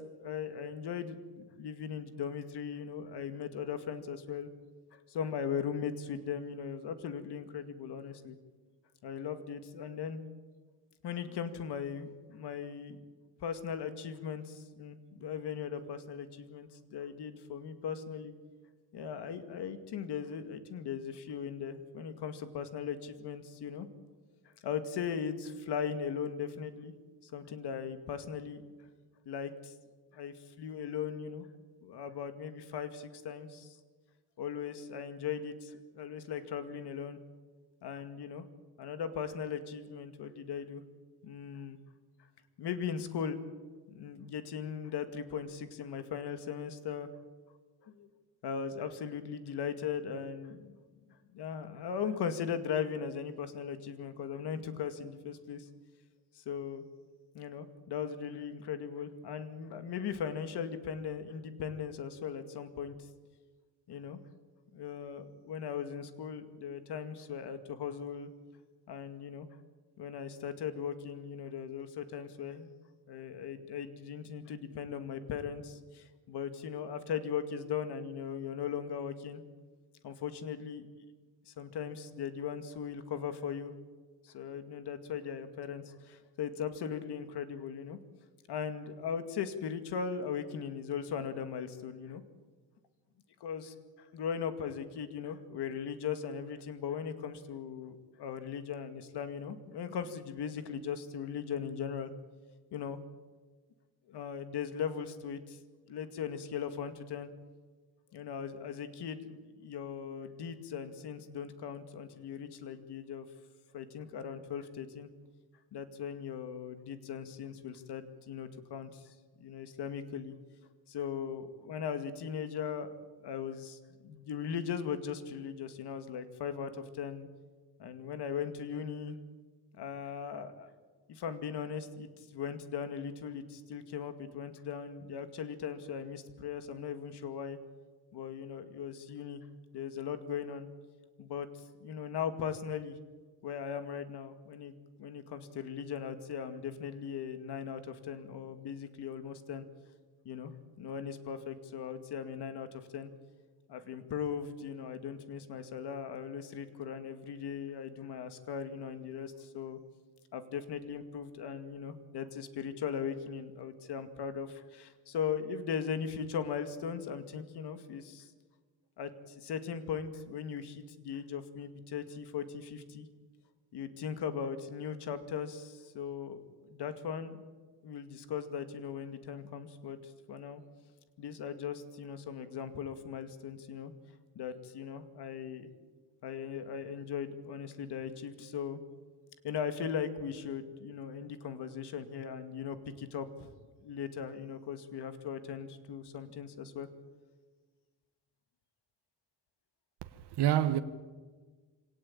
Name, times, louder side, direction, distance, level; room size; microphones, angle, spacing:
voice 1, 0.1-4.5 4.9-8.4 9.0-10.2 11.0-13.0 13.4-18.3 18.9-23.9 24.6-26.9 27.2-28.6 29.3-29.7 30.1-31.5 31.8-33.8 34.4-37.2 37.8-38.5 38.8-40.8 41.2-41.8 42.6-43.4 43.9-47.1 47.8-48.1 48.4-50.8 51.3-55.7 56.3-56.8 57.3-63.0 63.9-64.2 64.7-68.3 68.9-69.5 70.0-72.7 73.1-79.4 80.0-80.8 81.5-83.7 84.2-88.0 88.5-92.2 93.4-102.1 102.7-103.0 104.1-105.6 105.9-107.3 108.1-113.3 113.7-115.1 115.7-119.1 119.4-120.3 120.9-127.3 127.8-129.2 129.8-130.7 131.1-137.6 138.1-139.5 139.7-140.7 141.2-141.5 141.8-143.0 143.4-144.7 145.0-149.6 150.2-150.5 150.8-153.1 153.7-159.8 160.3-168.3 169.0-173.1 173.7-177.4 177.8-180.6 181.2-183.9 184.4-185.7 186.2-188.8 189.4-193.5 193.8-196.9, left 7 dB, 65° left, 2.3 m, -38 dB
voice 2, 200.0-200.8, right 11 dB, 70° right, 1.2 m, -28 dB
26.0 x 18.0 x 8.9 m
cardioid pair, 125°, 43 cm